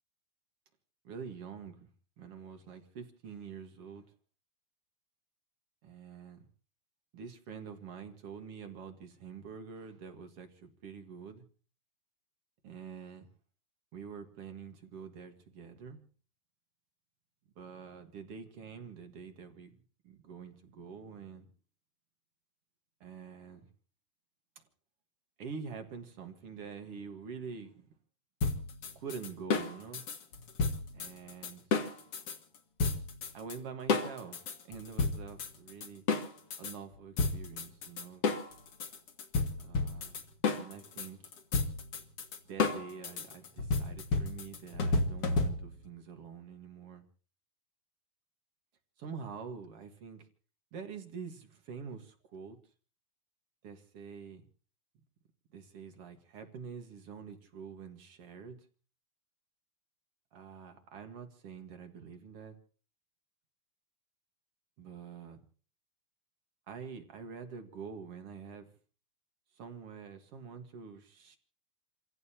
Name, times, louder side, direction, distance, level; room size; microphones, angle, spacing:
voice 1, 1.0-1.9 2.2-4.1 5.8-6.4 7.1-11.4 12.6-13.3 13.9-16.0 17.6-19.7 20.0-21.5 23.0-23.7 25.4-27.9 29.0-30.0 30.9-31.6 33.3-36.0 36.6-38.3 39.6-40.2 40.5-41.3 42.5-47.0 49.0-50.3 50.7-52.6 53.6-54.5 55.5-58.6 60.3-62.6 64.8-65.4 66.7-68.7 69.6-71.4, right 6 dB, 50° right, 2.1 m, -46 dB
sound 1, 28.4-32.4 32.8-33.6 33.9-36.7 37.2-45.8, left 3 dB, 50° left, 2.1 m, -32 dB
29.5 x 16.0 x 2.8 m
omnidirectional pair, 4.2 m